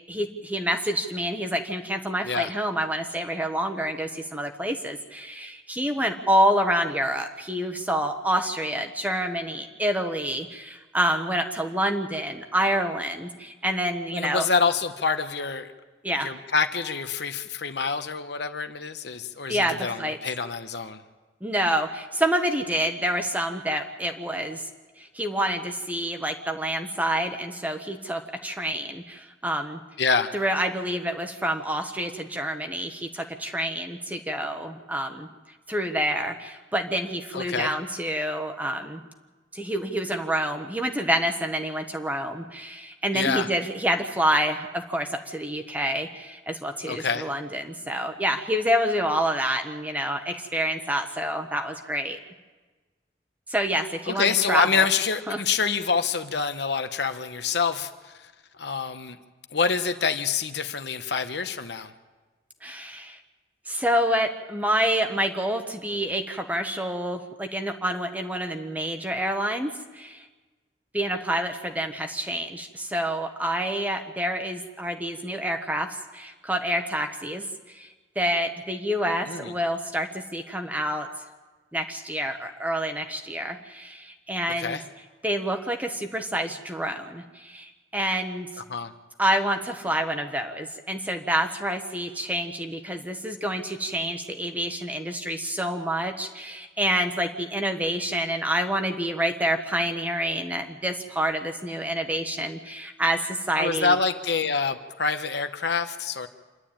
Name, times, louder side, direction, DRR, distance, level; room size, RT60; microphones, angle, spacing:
voice 1, 0.1-14.5 16.0-16.3 19.5-20.2 21.4-24.6 25.0-29.8 30.3-35.3 35.7-39.0 39.5-52.2 53.5-54.9 55.3-55.4 62.6-63.2 63.7-70.3 70.9-77.9 78.1-81.1 81.7-84.8 85.2-88.6 89.2-104.0, equal, 10° right, 6 dB, 1.2 m, -27 dB
voice 2, 14.1-15.7 16.2-21.0 30.0-30.3 37.3-37.7 43.1-43.5 46.9-47.3 54.1-58.3 58.6-59.2 59.5-61.9 79.3-79.5 84.6-84.8 88.7-88.9 103.6-106.3, left 5 dB, 70° left, 8 dB, 1.1 m, -26 dB
27.0 x 11.5 x 8.9 m, 1.3 s
head